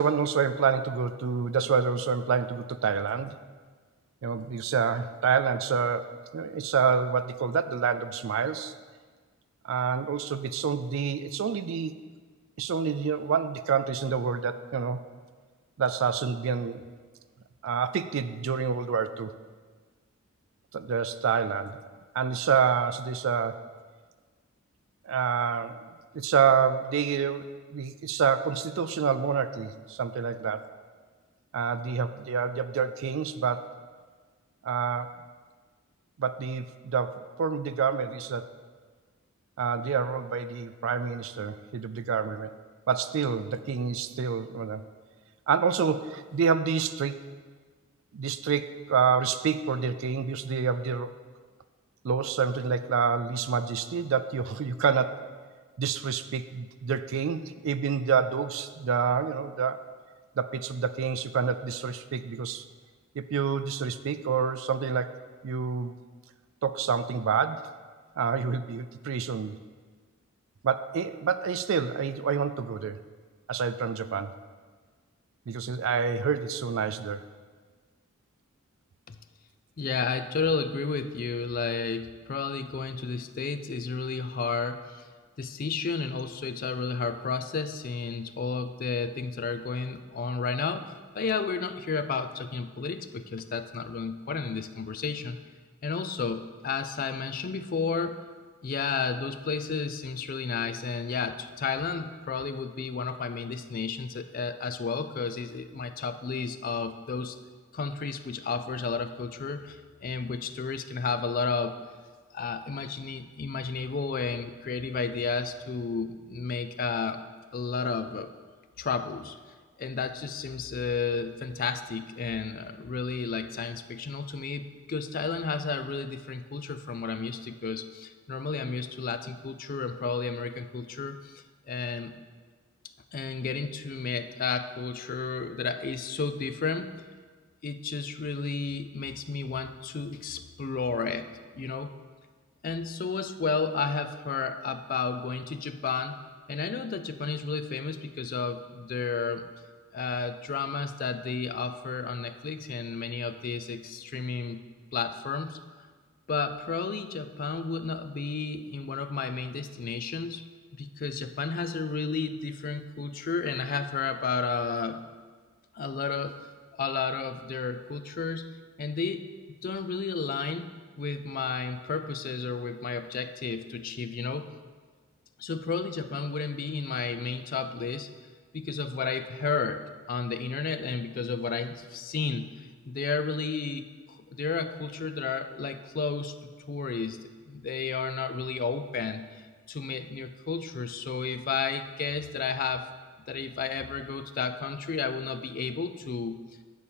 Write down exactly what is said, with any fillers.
When also I'm planning to go to, that's why also I'm planning to go to Thailand. You know, because uh, Thailand's, uh, it's uh, what they call that, the land of smiles. And also it's only, it's only the, it's only the, one of the countries in the world that, you know, that hasn't been uh, affected during World War Two. So there's Thailand. And it's, uh, so this, uh, uh, it's, uh, the, it's a constitutional monarchy, something like that. Uh, they, have, they, are, they have their kings, but, uh, but the, the form of the government is that uh, they are ruled by the prime minister, head of the government. But still, the king is still, you know. And also, they have this strict, this strict uh, respect for their king because they have their laws, something like uh, lese majesty, that you, you cannot disrespect their king. Even the dogs, the you know the the pets of the kings, you cannot disrespect, because if you disrespect or something like you talk something bad, uh, you will be imprisoned. But but I still I I want to go there, aside from Japan, because I heard it's so nice there. Yeah, I totally agree with you. Like, probably going to the States is a really hard decision, and also it's a really hard process since all of the things that are going on right now. But yeah, we're not here about talking politics because that's not really important in this conversation. And also, as I mentioned before, yeah, those places seems really nice. And yeah, to Thailand probably would be one of my main destinations uh, as well, because it's my top list of those countries which offers a lot of culture and which tourists can have a lot of uh, imagine imaginable and creative ideas to make uh, a lot of uh, travels. And that just seems uh, fantastic and uh, really like science fictional to me, because Thailand has a really different culture from what I'm used to, because normally I'm used to Latin culture and probably American culture, and and getting to meet a culture that is so different, it just really makes me want to explore it, you know? And so as well, I have heard about going to Japan, and I know that Japan is really famous because of their uh, dramas that they offer on Netflix and many of these streaming platforms. But probably Japan would not be in one of my main destinations, because Japan has a really different culture, and I have heard about uh, a lot of a lot of their cultures, and they don't really align with my purposes or with my objective to achieve, you know. So probably Japan wouldn't be in my main top list because of what I've heard on the internet and because of what I've seen. They are really, they're a culture that are like closed to tourists. They are not really open to meet new cultures. So if I guess that I have, that if I ever go to that country, I will not be able to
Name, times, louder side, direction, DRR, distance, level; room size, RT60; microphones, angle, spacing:
voice 1, 0.0-3.4 4.2-8.7 9.6-11.9 12.6-15.1 15.8-16.8 17.6-19.4 20.7-21.8 22.1-23.7 25.0-30.7 31.5-33.7 34.6-35.2 36.2-38.5 39.6-42.5 42.9-44.8 45.5-47.2 48.1-51.1 52.0-55.3 55.8-59.9 60.4-62.6 63.2-65.2 65.4-66.0 66.6-67.7 68.2-69.6 70.6-73.0 73.5-74.4 75.5-77.3, right 6 dB, 65° right, 13 dB, 0.4 m, -27 dB
voice 2, 79.8-85.1 85.4-95.4 95.8-98.2 98.6-107.4 107.7-111.8 112.3-117.2 117.5-118.3 118.8-119.4 119.8-132.1 133.1-136.9 137.6-141.3 141.5-141.9 142.6-146.1 146.5-149.5 149.9-154.6 154.9-155.6 156.3-160.4 160.7-165.0 165.7-166.4 166.8-168.5 168.8-169.3 169.6-170.7 171.0-174.5 175.4-178.1 178.5-179.8 180.1-186.3 186.7-187.2 187.5-189.4 189.7-192.9 193.3-196.4, left 5 dB, 40° left, 10 dB, 0.4 m, -32 dB
8.3 x 4.2 x 7.0 m, 1.5 s
head